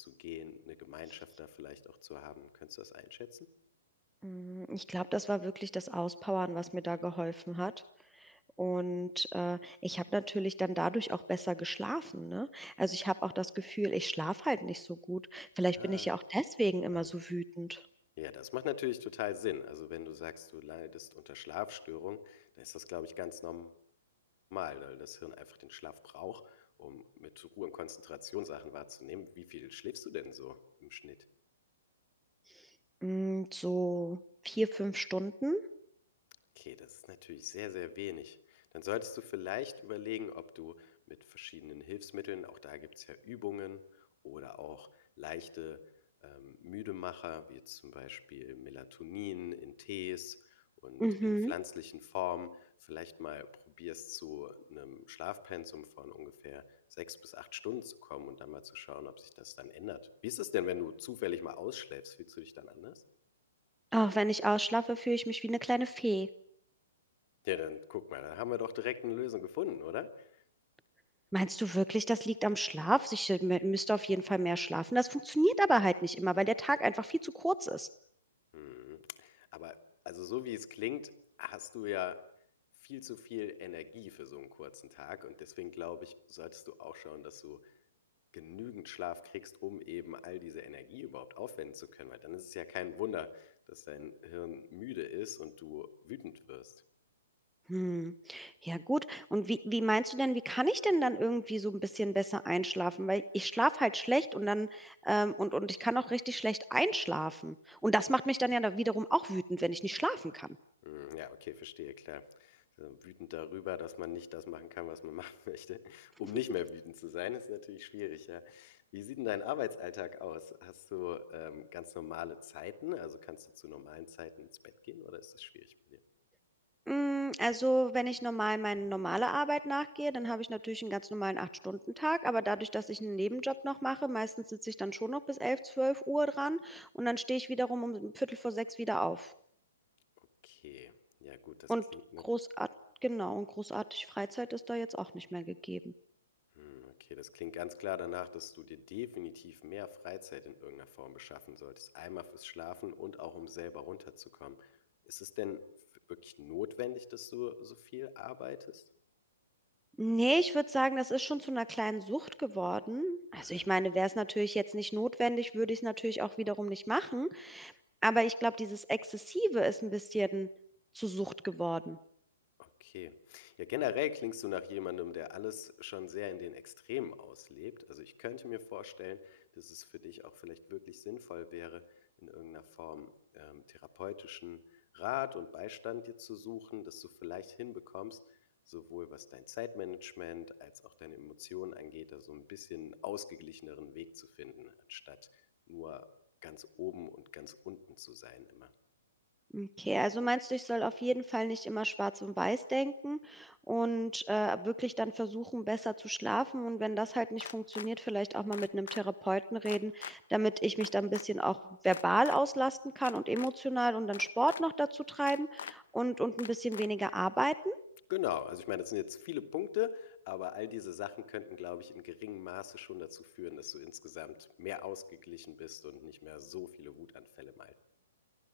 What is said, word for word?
zu gehen, 'ne Gemeinschaft da vielleicht auch zu haben. Könntest du das einschätzen? Hm, ich glaube, das war wirklich das Auspowern, was mir da geholfen hat. Und, äh, ich habe natürlich dann dadurch auch besser geschlafen, ne? Also, ich habe auch das Gefühl, ich schlafe halt nicht so gut. Vielleicht bin ich ja Ah. auch deswegen immer so wütend. Ja, das macht natürlich total Sinn. Also, wenn du sagst, du leidest unter Schlafstörungen, dann ist das, glaube ich, ganz normal, weil das Hirn einfach den Schlaf braucht, um mit Ruhe und Konzentration Sachen wahrzunehmen. Wie viel schläfst du denn so im Schnitt? Hm, so vier, fünf Stunden. Okay, das ist natürlich sehr, sehr wenig. Dann solltest du vielleicht überlegen, ob du mit verschiedenen Hilfsmitteln auch da gibt's ja Übungen oder auch leichte, ähm, Müdemacher, wie jetzt zum Beispiel Melatonin in Tees und in Mhm. pflanzlichen Formen, vielleicht mal probierst, zu 'nem Schlafpensum von ungefähr sechs bis acht Stunden zu kommen und dann mal zu schauen, ob sich das dann ändert. Wie ist es denn, wenn du zufällig mal ausschläfst? Fühlst du dich dann anders? Ach, wenn ich ausschlafe, fühle ich mich wie 'ne kleine Fee. Ja, dann guck mal, da haben wir doch direkt 'ne Lösung gefunden, oder? Meinst du wirklich, das liegt am Schlaf? Ich, äh, mü müsste auf jeden Fall mehr schlafen. Das funktioniert aber halt nicht immer, weil der Tag einfach viel zu kurz ist. Mhm. Aber also, so wie es klingt, hast du ja viel zu viel Energie für so 'n kurzen Tag und deswegen glaube ich, solltest du auch schauen, dass du genügend Schlaf kriegst, um eben all diese Energie überhaupt aufwenden zu können, weil dann ist es ja kein Wunder, dass dein Hirn müde ist und du wütend wirst. Hm, ja gut. Und wie wie meinst du denn, wie kann ich denn dann irgendwie so 'n bisschen besser einschlafen? Weil ich schlafe halt schlecht und dann ähm, und und ich kann auch richtig schlecht einschlafen. Und das macht mich dann ja da wiederum auch wütend, wenn ich nicht schlafen kann. Hm, ja, okay, verstehe, klar. So wütend darüber, dass man nicht das machen kann, was man machen möchte, um nicht mehr wütend zu sein, ist natürlich schwierig, ja. Wie sieht 'n dein Arbeitsalltag aus? Hast du, ähm, ganz normale Zeiten? Also, kannst du zu normalen Zeiten ins Bett gehen oder ist das schwierig bei dir? Hm, also, wenn ich normal meine normale Arbeit nachgehe, dann habe ich natürlich 'n ganz normalen Acht-Stunden-Tag, aber dadurch, dass ich 'n Nebenjob noch mache, meistens sitze ich dann schon noch bis elf, zwölf Uhr dran und dann stehe ich wiederum um viertel vor sechs wieder auf. Okay, ja gut, das Und klingt nat großart genau, und großartig Freizeit ist da jetzt auch nicht mehr gegeben. Hm, okay, das klingt ganz klar danach, dass du dir definitiv mehr Freizeit in irgend 'ner Form beschaffen solltest. Einmal fürs Schlafen und auch um selber runterzukommen. Ist es denn w wirklich notwendig, dass du so viel arbeitest? Ne, ich würde sagen, das ist schon zu 'ner kleinen Sucht geworden. Also, ich meine, wär's natürlich jetzt nicht notwendig, würde ich's natürlich auch wiederum nicht machen. Aber ich glaube, dieses Exzessive ist 'n bisschen zur Sucht geworden. Okay. Ja, generell klingst du nach jemandem, der alles schon sehr in den Extremen auslebt. Also, ich könnte mir vorstellen, dass es für dich auch vielleicht wirklich sinnvoll wäre, in irgend 'ner Form, ähm, therapeutischen Rat und Beistand dir zu suchen, dass du vielleicht hinbekommst, sowohl was dein Zeitmanagement als auch deine Emotionen angeht, da so 'n bisschen ausgeglicheneren Weg zu finden, anstatt nur ganz oben und ganz unten zu sein immer. Okay, also meinst du, ich soll auf jeden Fall nicht immer schwarz und weiß denken und, äh, wirklich dann versuchen, besser zu schlafen und wenn das halt nicht funktioniert, vielleicht auch mal mit 'nem Therapeuten reden, damit ich mich da 'n bisschen auch verbal auslasten kann und emotional und dann Sport noch dazu treiben und und 'n bisschen weniger arbeiten? Genau, also ich meine, das sind jetzt viele Punkte, aber all diese Sachen könnten, glaube ich, in geringem Maße schon dazu führen, dass du insgesamt mehr ausgeglichen bist und nicht mehr so viele Wutanfälle im All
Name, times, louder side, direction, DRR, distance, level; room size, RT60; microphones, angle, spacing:
voice 1, 0.0-3.4 15.8-16.1 16.9-17.0 18.2-23.8 24.5-31.2 36.5-41.0 41.3-44.9 45.2-45.8 46.2-53.5 53.8-56.6 57.0-63.0 67.4-70.3 78.5-79.8 80.0-81.1 81.4-82.2 82.8-87.6 88.3-96.7 110.8-126.0 140.4-140.9 141.2-142.2 146.6-154.7 155.1-155.6 156.1-158.8 163.3-163.6 172.6-181.8 182.2-184.6 184.9-188.2 188.7-195.2 195.7-196.1 196.4-198.7 218.1-227.7, left 13 dB, 45° left, 9 dB, 2.8 m, -41 dB
voice 2, 4.2-7.7 8.2-8.3 8.6-17.8 32.5-32.6 33.0-34.2 34.4-35.6 51.0-51.5 63.9-66.3 71.3-77.9 97.7-110.5 126.9-139.3 141.7-141.8 142.2-142.7 143.0-145.9 160.0-167.7 168.0-170.5 170.9-172.0 199.5-211.6 211.8-217.7, right 1 dB, 5° right, 13 dB, 1.2 m, -32 dB
sound 1, 207.4-207.9 208.5-209.0 209.6-210.1 210.8-211.3 211.9-212.4 213.0-213.5 214.1-214.6 215.3-215.7 216.4-216.9, left 8 dB, 65° left, 1.4 m, -42 dB
29.0 x 23.5 x 8.6 m, 0.64 s
hypercardioid pair, 120°, 0 cm